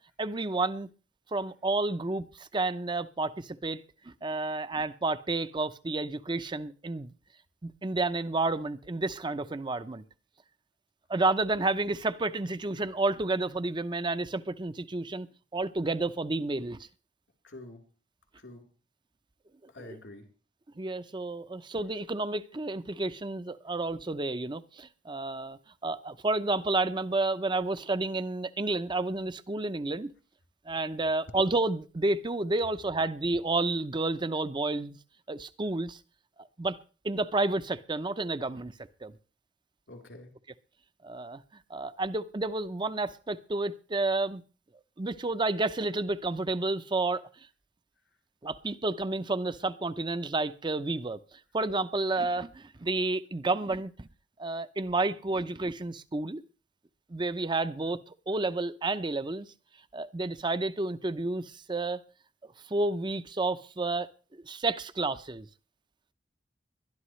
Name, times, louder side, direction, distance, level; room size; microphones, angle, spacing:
voice 1, 0.2-0.9 1.3-3.8 4.2-7.1 7.6-10.0 11.1-15.3 15.5-16.9 19.9-20.0 20.8-30.1 30.7-35.0 35.3-36.0 36.6-36.8 37.0-38.7 39.0-39.1 41.0-41.4 41.7-44.4 45.0-47.2 48.4-51.2 51.5-54.1 54.4-56.4 57.1-58.0 58.3-59.5 59.9-62.0 62.7-64.1 64.4-65.5, right 2 dB, 25° right, 0.6 m, -30 dB
voice 2, 17.4-17.8 18.3-18.7 19.7-20.3 39.9-40.3, left 1 dB, 85° left, 3.5 m, -46 dB
21.0 x 12.0 x 3.2 m
head